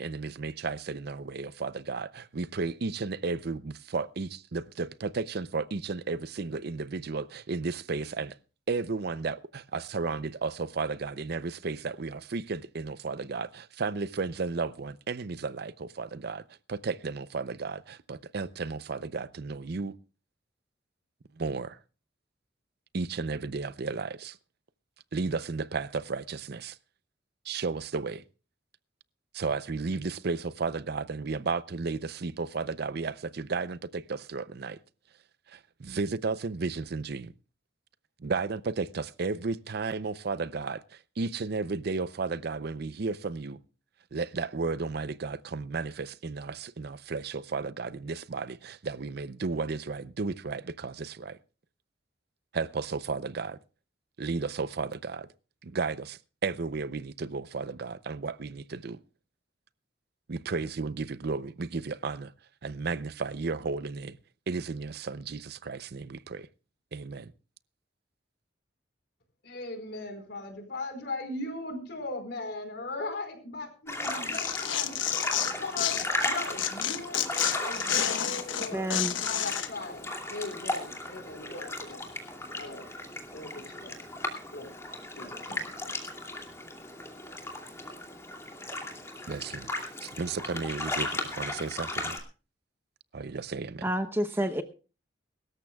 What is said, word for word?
enemies may try to set in our way, oh Father God. We pray each and every for each the, the protection for each and every single individual in this space and everyone that are surrounded us, oh Father God, in every space that we are frequent in, oh Father God. Family, friends, and loved ones, enemies alike, oh Father God. Protect them, oh Father God. But help them, oh Father God, to know you more each and every day of their lives. Lead us in the path of righteousness. Show us the way. So as we leave this place, oh Father God, and we are about to lay to sleep, oh Father God, we ask that you guide and protect us throughout the night. Visit us in visions and dreams. Guide and protect us every time, oh Father God, each and every day, oh Father God, when we hear from you. Let that word, Almighty God, come manifest in our, in our flesh, oh Father God, in this body, that we may do what is right, do it right because it's right. Help us, oh Father God. Lead us, oh Father God. Guide us everywhere we need to go, Father God, and what we need to do. We praise you and give you glory. We give you honor and magnify your holy name. It is in your Son, Jesus Christ's name we pray. Amen. Amen, Father. Father, YouTube, man, right back. Amen. Bless you. Mister Camille, you want to say something? Or you just say amen? I just said it.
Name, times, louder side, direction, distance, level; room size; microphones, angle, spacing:
voice 1, 0.0-8.4 8.7-19.9 21.4-21.8 22.9-24.4 25.1-26.8 27.5-28.2 29.3-34.8 35.5-37.3 38.2-43.6 44.1-51.4 52.5-53.6 54.2-55.3 55.6-59.0 60.3-62.3 62.6-64.2 64.5-66.5 66.9-67.3 89.3-89.7 90.0-91.1 91.4-92.2 93.1-93.8, right 4 dB, 55° right, 0.5 m, -33 dB
voice 2, 69.4-75.0 75.6-78.9 79.2-82.0 82.5-82.9 83.3-84.0 84.5-84.6 85.2-85.6, left 2 dB, 60° left, 4.6 m, -39 dB
Water lapping on lake Pukaki South Island New Zealand, 73.9-92.2, left 2 dB, 15° left, 2.6 m, -36 dB
Tearing, 74.0-76.3 76.6-79.7, left 10 dB, 85° left, 1.1 m, -30 dB
voice 3, 78.7-79.1 93.8-94.6, equal, 10° right, 0.8 m, -29 dB
23.0 x 13.5 x 2.3 m
head